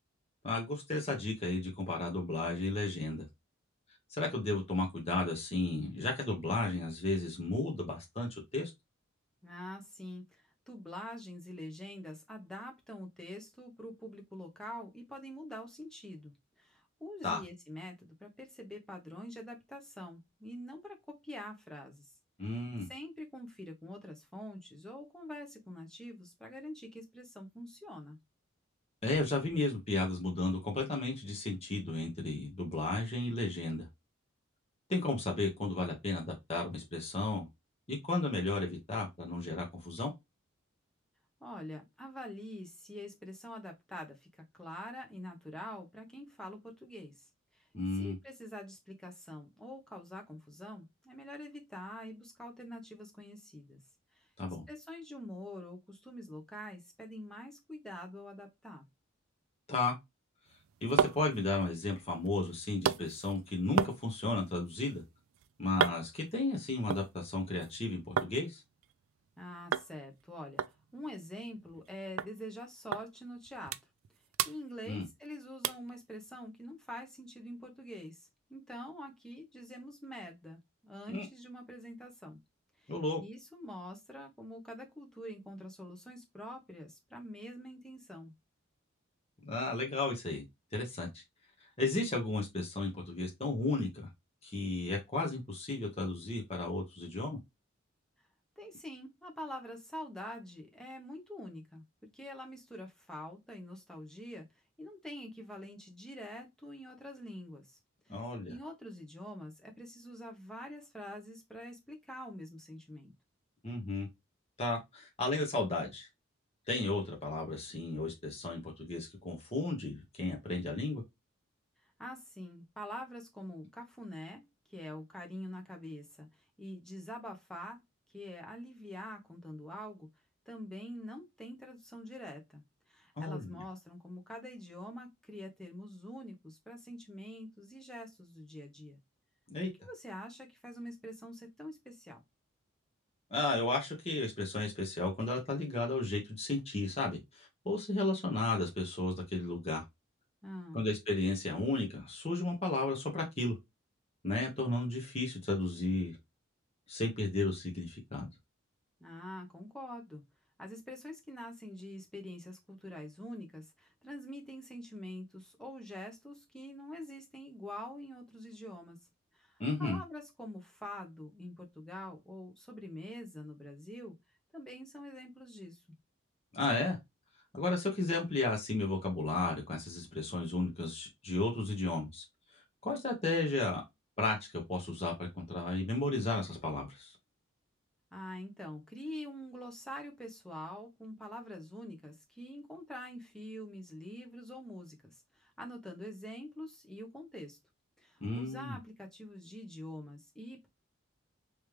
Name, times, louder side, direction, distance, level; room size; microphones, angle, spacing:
voice 1, 0.4-3.2 4.1-8.7 17.2-17.4 22.4-22.9 29.0-33.9 34.9-37.5 37.9-40.1 47.7-48.1 54.4-54.6 59.7-59.9 60.8-65.0 65.6-68.6 74.9-75.1 81.1-81.3 82.9-83.2 89.4-90.4 90.7-91.2 91.8-94.1 94.4-97.4 108.1-108.5 113.6-114.1 114.6-116.1 116.7-121.0 133.2-133.6 139.5-139.7 143.3-149.8 150.7-153.5 154.2-156.2 156.9-158.2 169.6-170.0 176.5-177.0 177.5-182.2 182.8-183.8 184.2-187.1 198.2-198.8, left 2 dB, 30° left, 1.3 m, -34 dB
voice 2, 9.4-22.1 22.5-28.2 41.4-44.3 44.5-47.3 47.5-47.6 47.9-53.8 54.1-54.3 54.7-58.8 69.4-70.6 70.9-73.8 74.4-82.4 82.8-82.9 83.2-88.3 98.6-104.5 104.8-107.8 108.1-108.2 108.5-113.1 122.0-127.8 128.1-130.1 130.5-132.6 132.9-139.0 139.8-142.2 150.4-150.8 159.0-160.2 160.6-169.0 169.3-174.2 174.5-175.8 188.1-197.6 198.0-200.7, left 1 dB, 5° left, 0.9 m, -46 dB
sound 1, 60.5-68.4 68.7-69.3 69.7-69.9 70.2-70.3 70.6-71.9 72.2-72.3 72.9-73.1 73.4-74.1 74.3-75.3 75.6-75.9 76.4-76.5, right 8 dB, 80° right, 0.3 m, -35 dB
3.4 x 3.3 x 3.2 m
head